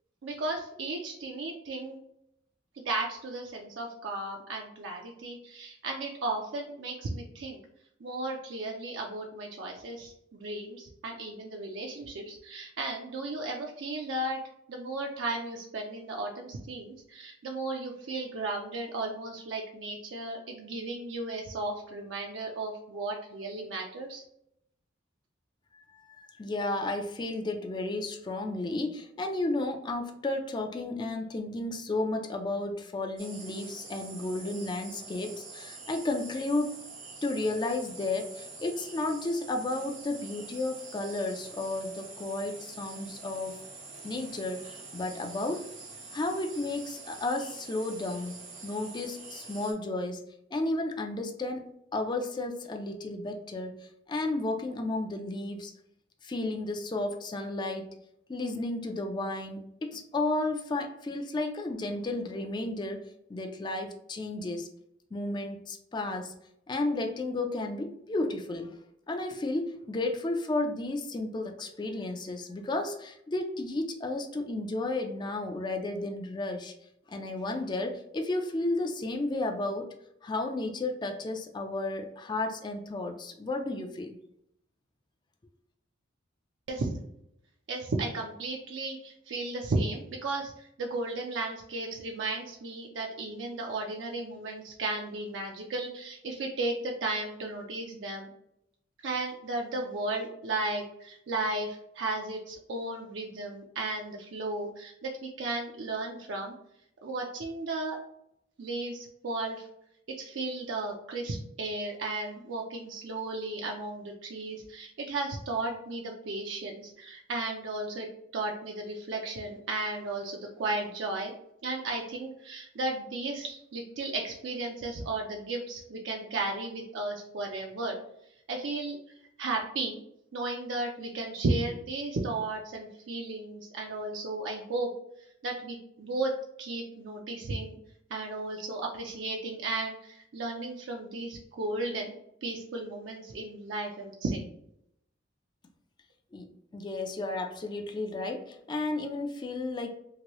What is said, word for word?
because each tiny thing, it adds to the sense of calm and clarity, and it often makes me think more clearly about my choices, dreams, and even the relationships. And do you ever feel that the more time you spend in the autumn scenes, the more you feel grounded, almost like nature, it giving you a soft reminder of what really matters? Yeah, I feel that very strongly. And you know, after talking and thinking so much about falling leaves and golden landscapes, I conclude to realize that it's not just about the beauty of colors or the quiet sounds of nature, but about how it makes us slow down, notice small joys, and even understand ourselves a little better. And walking among the leaves, feeling the soft sunlight, listening to the wind. It's all fi- feels like a gentle reminder that life changes, moments pass, and letting go can be beautiful. And I feel grateful for these simple experiences because they teach us to enjoy it now rather than rush. And I wonder if you feel the same way about how nature touches our hearts and thoughts. What do you feel? Yes, Yes, I completely feel the same because the golden landscapes reminds me that even the ordinary moments can be magical if we take the time to notice them, and that the world, like life, has its own rhythm and the flow that we can learn from. Watching the leaves fall, it feel the crisp air, and walking slowly among the trees, it has taught me the patience, and also it taught me the reflection and also the quiet joy. And I think that these little experiences are the gifts we can carry with us forever. I feel happy knowing that we can share these thoughts and feelings, and also I hope that we both keep noticing and also appreciating and learning from these golden peaceful moments in life, I would say. Y- Yes, you are absolutely right. And even feel like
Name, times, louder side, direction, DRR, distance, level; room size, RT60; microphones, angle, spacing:
voice 1, 0.2-2.0 2.9-7.6 8.0-14.4 14.7-24.2 86.7-87.0 87.7-98.3 99.0-106.5 107.0-108.0 108.6-109.7 110.2-118.1 118.3-121.3 121.6-128.0 128.5-129.0 129.4-130.0 130.3-134.9 135.4-136.3 136.6-137.8 138.1-142.1 142.4-144.4, right 2 dB, 70° right, 1 dB, 0.4 m, -34 dB
voice 2, 25.7-36.8 37.2-43.6 44.0-45.7 46.1-55.7 56.2-58.0 58.3-64.7 65.1-66.3 66.7-68.8 69.1-76.7 77.1-79.9 80.2-84.2 146.3-149.9, left 2 dB, 25° left, 4 dB, 0.3 m, -33 dB
sound 1, 33.2-49.7, right 4 dB, 85° right, 0.9 m, -46 dB
2.9 x 2.6 x 2.9 m, 0.76 s
head